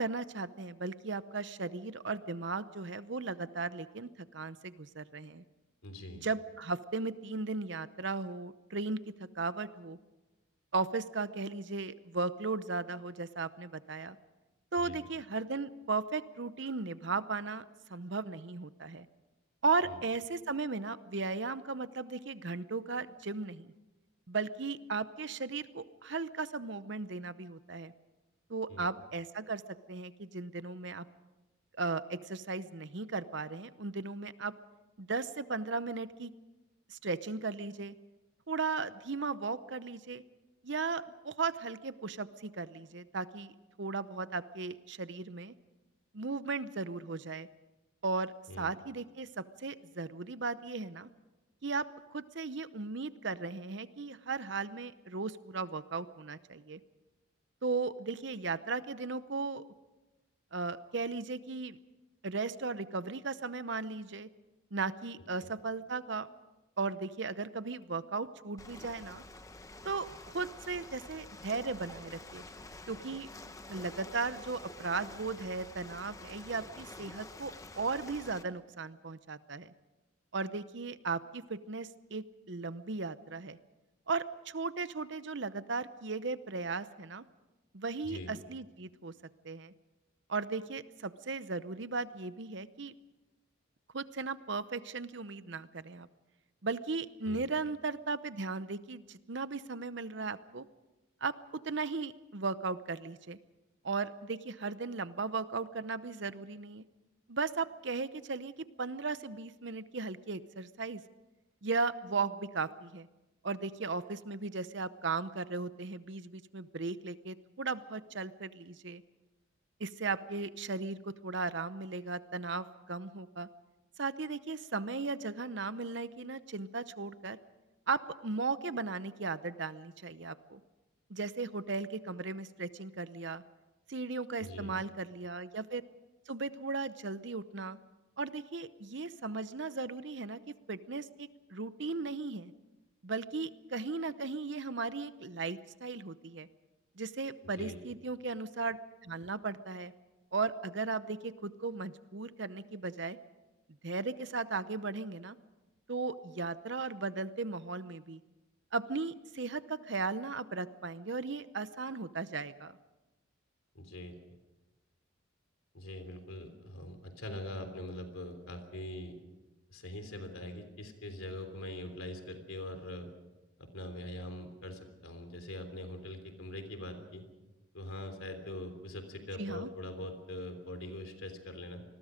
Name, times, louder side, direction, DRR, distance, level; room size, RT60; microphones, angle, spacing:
voice 1, 0.0-5.4 6.1-10.0 10.7-14.2 14.7-17.6 17.9-19.1 19.6-23.7 24.3-27.9 28.5-29.6 29.9-31.0 31.8-34.5 35.0-36.3 36.9-37.9 38.5-40.2 40.6-43.5 43.8-45.5 46.1-47.5 48.0-51.1 51.6-51.9 52.1-56.8 57.6-59.6 60.5-61.8 62.2-64.3 64.7-66.3 66.8-69.2 69.8-72.4 72.9-73.3 73.7-79.7 80.3-83.6 84.1-87.2 87.7-89.1 89.4-89.7 90.3-92.9 93.9-96.1 96.6-100.6 101.2-101.3 101.6-103.4 103.8-106.8 107.3-108.5 108.8-111.0 111.6-113.1 113.4-119.0 119.8-123.5 124.0-127.4 127.9-130.6 131.1-133.4 133.9-135.8 136.3-137.8 138.2-140.4 140.7-142.5 143.0-146.5 147.0-148.8 149.0-149.9 150.3-153.2 153.8-155.4 155.9-158.2 158.7-162.8 179.4-179.7, right 4 dB, 60° right, 14 dB, 0.8 m, -36 dB
voice 2, 5.8-6.2 14.8-15.0 19.8-20.0 28.7-28.8 48.5-48.7 65.4-65.5 88.0-88.3 97.2-97.5 134.4-134.8 147.6-147.8 163.7-164.4 165.7-169.2 169.7-173.1 173.6-177.2 177.7-181.8, left 1 dB, 85° left, 7 dB, 3.4 m, -43 dB
Ocean, 68.6-78.4, left 2 dB, 15° left, 0.9 m, -49 dB
27.0 x 20.5 x 5.2 m, 1.1 s
head